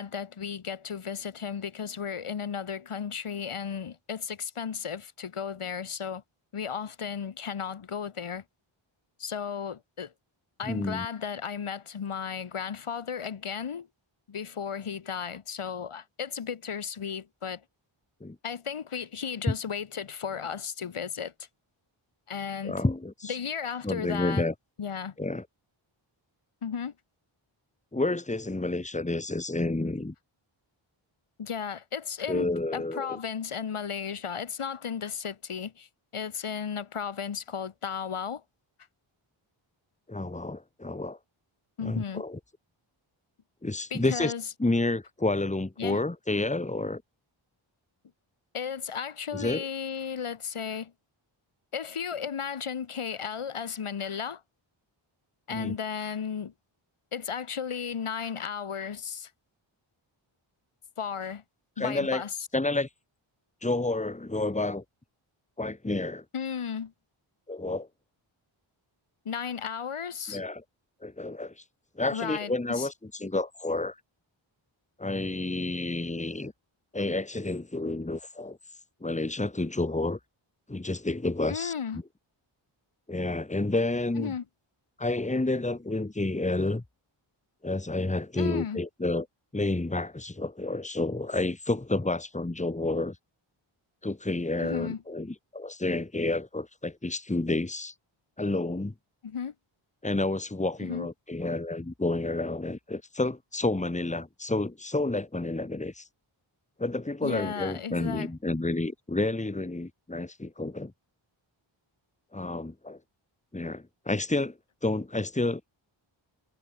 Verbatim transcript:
that we get to visit him because we're in another country and it's expensive to go there. So we often cannot go there. So uh, I'm Mm. glad that I met my grandfather again before he died. So it's bittersweet, but I think we he just waited for us to visit. And Wow, the that's year after lovely to hear that, that. yeah. Yeah. hmm Where is this in Malaysia? This is in Yeah, it's in a the province in Malaysia. It's not in the city. It's in a province called Tawau. oh wow, oh wow. Um, hmm province. Is this is Because near Kuala yeah, Lumpur, K L, or it's is it? actually, let's say, if you imagine K L as Manila, and Mm. then it's actually nine hours far Kind by of like, bus. kind of like Johor, Johor Bahru, quite near. Mm, Johor. nine hours? Yeah. Like that. Actually, Right. when I was S- in Singapore, I I exited to Malaysia to Johor. We just take the bus. Mm, Yeah, and then mm, I ended up in K L as I had to mm, take the plane back to Singapore. So I took the bus from Johor to K L. mm, And I was there in K L for like these two days alone. mm, And I was walking mm, around K L and going around, and it felt so Manila, so so like Manila it is. But the people are yeah, very friendly exact. and really, really, really nice people. Then, um, yeah, I still don't. I still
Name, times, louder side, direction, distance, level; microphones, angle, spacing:
voice 1, 0.0-6.2 6.5-8.4 9.2-10.1 10.6-13.9 14.3-17.6 18.4-21.5 22.3-22.8 23.3-24.5 24.8-25.1 26.6-26.9 31.4-38.4 41.8-42.2 43.9-44.4 45.8-46.0 48.5-50.9 51.7-54.4 55.5-56.5 57.1-59.3 61.0-61.4 61.8-62.3 66.3-66.9 69.2-70.4 72.1-72.9 81.5-82.0 84.2-84.4 88.4-88.8 94.6-95.0 99.2-99.5 100.8-101.1 107.2-108.3, left 7 dB, 85° left, 4.5 m, -34 dB
voice 2, 10.7-11.1 18.2-18.4 22.6-23.3 23.8-24.5 25.2-25.5 27.9-30.1 32.3-33.2 40.1-41.2 41.8-42.4 43.6-44.3 44.6-47.0 49.3-49.6 55.5-55.7 61.8-62.2 62.5-62.9 63.6-64.8 65.6-66.2 67.5-67.9 70.3-70.6 71.0-71.5 72.0-74.0 75.0-76.5 76.9-78.6 79.0-80.2 80.7-81.7 83.1-84.3 85.0-86.8 87.6-89.3 89.5-93.2 94.0-97.9 98.4-98.9 100.0-106.0 106.8-110.9 112.3-113.0 113.5-114.6 114.8-115.6, left 2 dB, 15° left, 2.4 m, -30 dB
wide cardioid pair, 120°, 49 cm